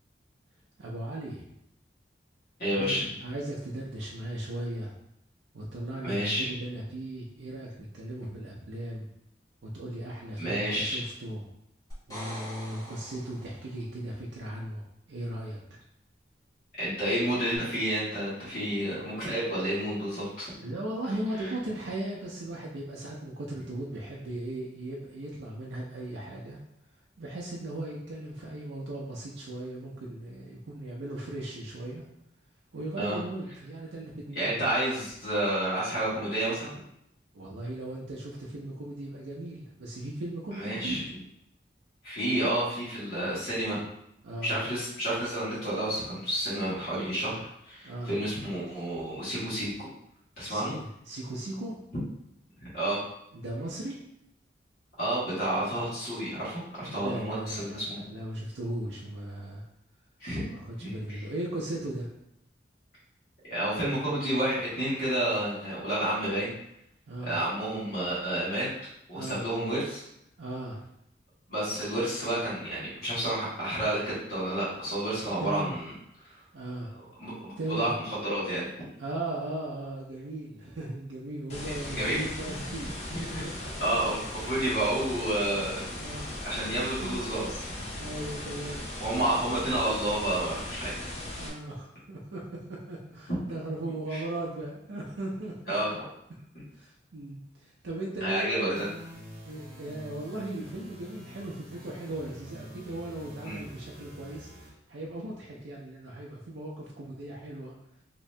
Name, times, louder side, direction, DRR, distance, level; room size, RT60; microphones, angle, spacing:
voice 1, 0.8-1.5 2.8-3.0 3.2-4.9 5.5-9.1 9.6-11.5 12.1-15.8 20.6-26.6 27.2-32.0 32.7-34.6 37.3-41.0 44.2-44.6 47.8-48.1 50.5-51.8 53.3-54.0 56.9-59.6 60.4-62.1 67.1-67.4 69.1-69.4 70.4-70.8 75.4-75.7 76.5-76.9 77.6-78.0 79.0-82.9 83.3-84.1 85.6-85.7 85.9-86.4 87.0-87.1 87.9-88.9 89.3-89.5 90.8-95.5 95.9-96.0 96.7-98.7 99.4-107.7, right 1 dB, 85° right, -4 dB, 0.5 m, -37 dB
voice 2, 2.6-3.0 6.0-6.5 10.4-11.0 16.8-20.5 33.0-33.2 34.3-36.7 40.6-41.0 42.0-43.8 44.4-49.9 50.4-50.8 52.7-53.0 55.0-58.0 60.2-60.4 60.8-61.2 63.5-66.5 67.2-68.7 69.1-70.0 71.5-75.9 76.2-76.4 77.2-78.7 81.9-82.3 83.1-83.4 83.8-85.8 86.4-87.8 89.0-91.0 94.1-94.2 95.7-95.9 98.2-98.9 103.4-103.6, right 1 dB, 50° left, -10 dB, 1.3 m, -30 dB
sound 1, 11.9-13.8 17.5-17.6, equal, 20° left, 1.3 m, -43 dB
sound 2, 81.5-91.5, left 1 dB, 35° left, 0.6 m, -38 dB
sound 3, 98.7-104.7, equal, 50° right, 0.9 m, -47 dB
2.9 x 2.7 x 3.2 m, 0.78 s
head